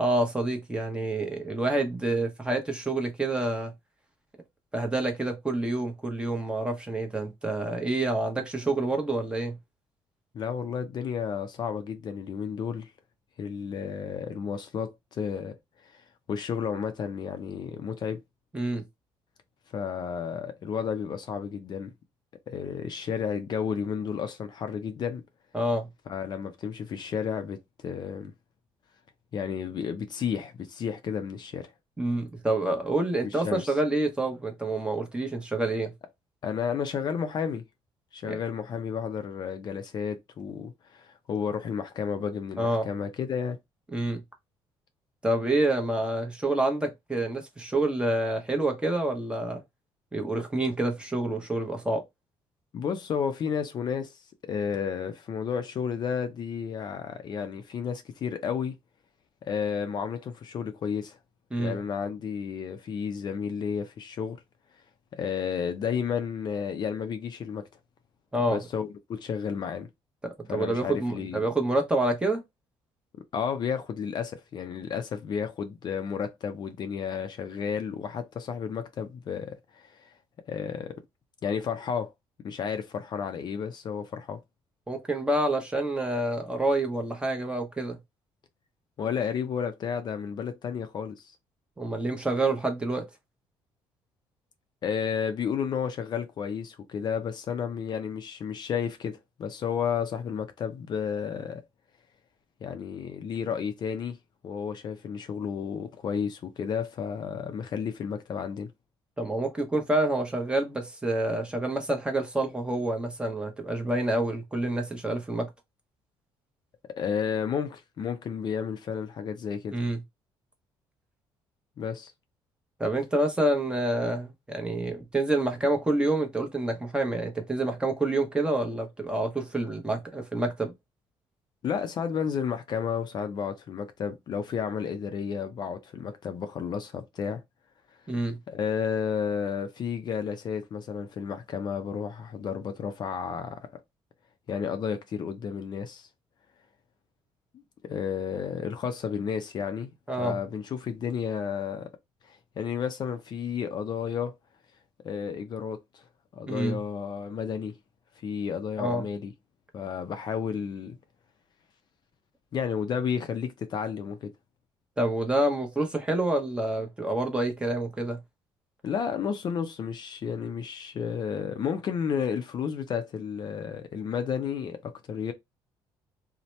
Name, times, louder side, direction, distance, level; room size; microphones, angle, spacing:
voice 1, 0.0-3.7 4.7-9.6 18.5-18.8 25.5-25.9 32.0-35.9 38.2-38.4 42.6-42.9 43.9-44.2 45.2-49.6 50.1-52.0 61.5-61.8 68.3-68.6 70.2-72.4 84.9-88.0 91.8-93.1 109.2-115.5 119.7-120.0 122.8-130.7 138.1-138.4 150.1-150.4 156.5-156.8 158.8-159.1 165.0-168.2, right 2 dB, 10° right, 0.8 m, -28 dB
voice 2, 10.3-12.9 13.4-15.5 15.9-16.0 16.3-18.2 19.7-21.9 22.5-25.2 26.1-28.3 29.3-31.7 33.2-33.7 36.4-37.6 38.1-43.6 52.7-58.7 59.4-61.2 61.6-64.4 65.1-67.6 68.5-69.9 70.5-71.5 73.3-80.1 80.5-81.0 81.4-82.1 82.4-84.4 89.0-91.3 94.8-101.6 102.6-104.2 104.4-108.7 116.9-119.8 121.8-122.1 131.6-137.4 138.5-143.7 144.5-146.1 147.8-151.9 152.2-154.3 155.0-156.0 156.4-157.7 158.2-159.3 159.7-161.0 162.5-164.3 168.8-175.3, left 7 dB, 45° left, 0.5 m, -32 dB
2.7 x 2.1 x 3.1 m
cardioid pair, 115°, 10 cm